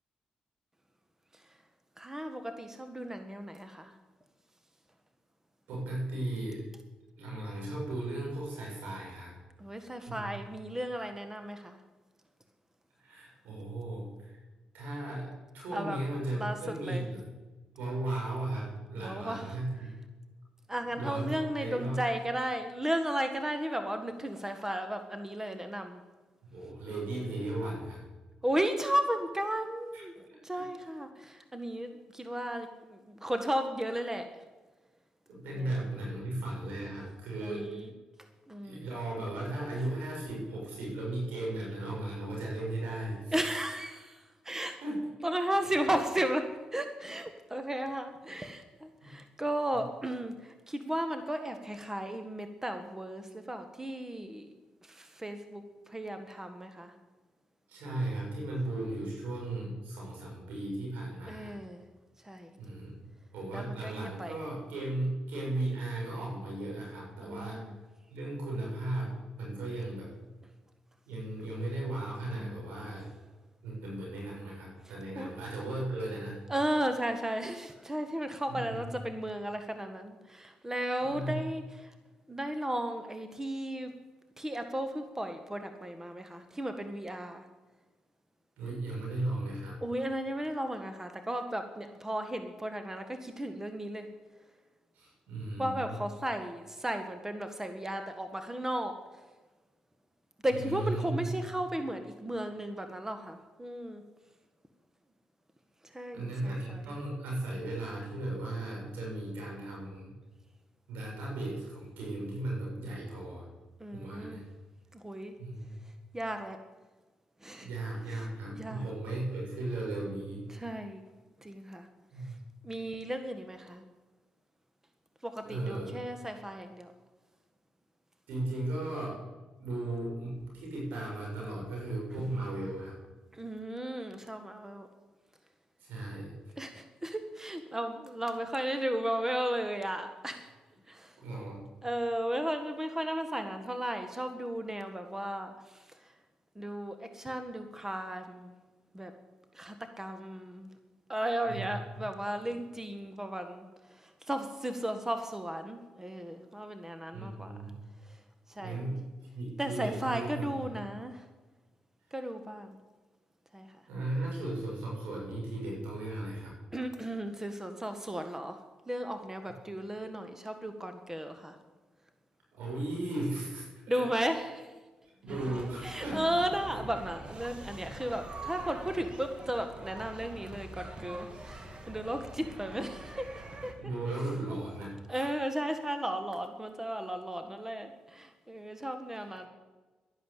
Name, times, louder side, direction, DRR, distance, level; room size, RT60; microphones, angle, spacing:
voice 1, 2.0-3.9 9.6-11.8 15.7-16.0 16.4-16.6 16.8-17.0 19.0-19.5 20.7-26.0 28.4-30.1 30.4-34.3 35.5-35.7 37.4-37.9 38.5-38.8 43.3-44.8 45.2-54.5 54.8-56.9 61.3-61.8 62.2-62.5 63.5-64.4 67.2-67.7 72.4-72.6 75.2-75.3 76.5-81.9 82.3-83.9 84.4-87.5 89.8-94.1 95.6-98.9 100.4-104.0 105.9-106.8 113.8-114.4 114.9-115.3 116.1-116.6 117.4-117.7 118.5-118.9 120.5-121.0 121.4-121.9 122.6-123.8 125.2-126.9 133.3-134.9 136.6-140.5 140.9-141.1 141.8-145.8 146.5-148.5 148.9-149.1 149.5-150.7 151.1-153.6 153.9-157.5 158.5-158.8 159.6-161.2 162.1-162.8 163.5-163.7 166.7-168.6 168.9-171.6 173.9-174.5 175.8-183.3 183.6-183.7 185.1-189.5, right 1 dB, 15° right, 7 dB, 1.6 m, -35 dB
voice 2, 5.7-6.6 7.2-9.3 10.1-10.4 13.0-14.4 14.7-17.2 17.7-19.9 20.9-22.0 26.4-28.0 29.9-30.0 30.5-30.6 35.3-37.7 38.6-43.4 44.8-45.0 49.0-49.2 57.7-61.6 62.6-62.9 63.3-67.6 68.1-70.1 71.1-73.0 73.6-76.4 78.5-78.8 81.0-81.4 88.6-89.8 94.9-95.9 100.5-101.3 106.1-110.1 110.9-113.4 113.9-114.4 115.4-115.7 117.6-120.4 122.1-122.4 125.4-126.0 128.3-129.2 129.6-133.0 135.8-136.3 141.2-141.6 151.4-151.7 157.1-157.7 158.6-159.0 159.3-160.6 163.9-166.5 172.5-174.3 175.2-176.4 176.7-176.8 183.8-185.3 189.1-189.3, right 2 dB, 75° right, -2 dB, 6.5 m, -36 dB
sound 1, 175.3-183.7, right 2 dB, 35° right, 2.5 m, -45 dB
12.0 x 11.0 x 8.3 m, 1.2 s
supercardioid pair, 50°, 3 cm